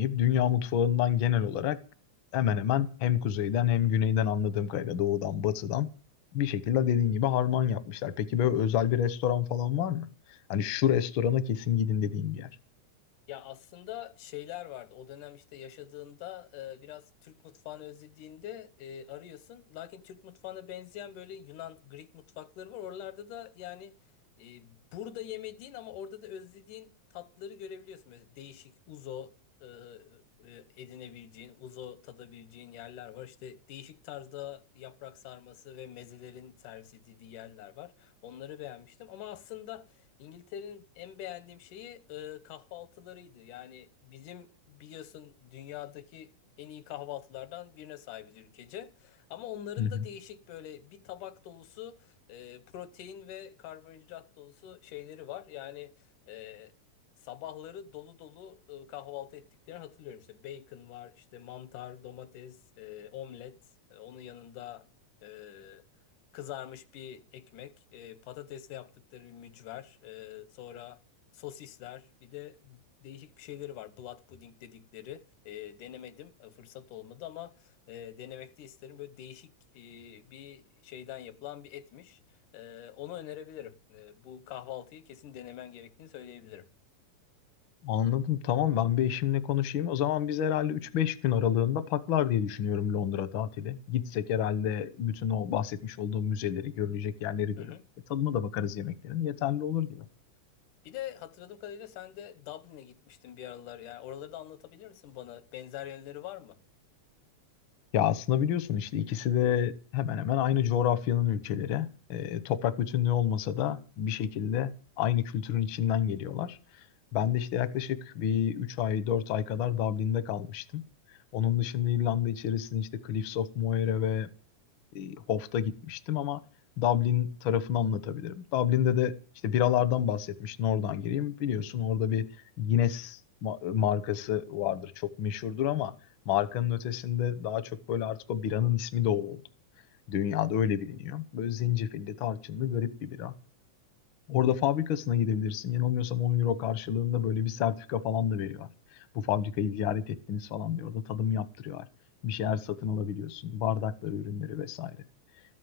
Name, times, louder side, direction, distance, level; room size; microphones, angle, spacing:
voice 1, 0.0-1.8 2.3-5.9 6.3-10.1 10.5-12.5 49.8-49.9 87.8-97.7 98.1-100.0 107.9-116.6 117.1-120.8 121.3-124.3 124.9-126.4 126.8-129.1 129.4-132.2 132.6-135.9 136.3-139.4 140.1-143.3 144.3-148.7 149.1-151.9 152.2-154.9, left 10 dB, 65° left, 1.3 m, -28 dB
voice 2, 13.3-24.0 24.4-29.3 29.6-46.3 46.6-56.7 57.2-63.6 63.9-64.8 65.2-65.8 66.3-71.0 71.3-82.2 82.5-86.7 97.6-97.8 100.8-106.6, left 11 dB, 90° left, 2.6 m, -44 dB
14.0 x 8.4 x 9.3 m
omnidirectional pair, 3.5 m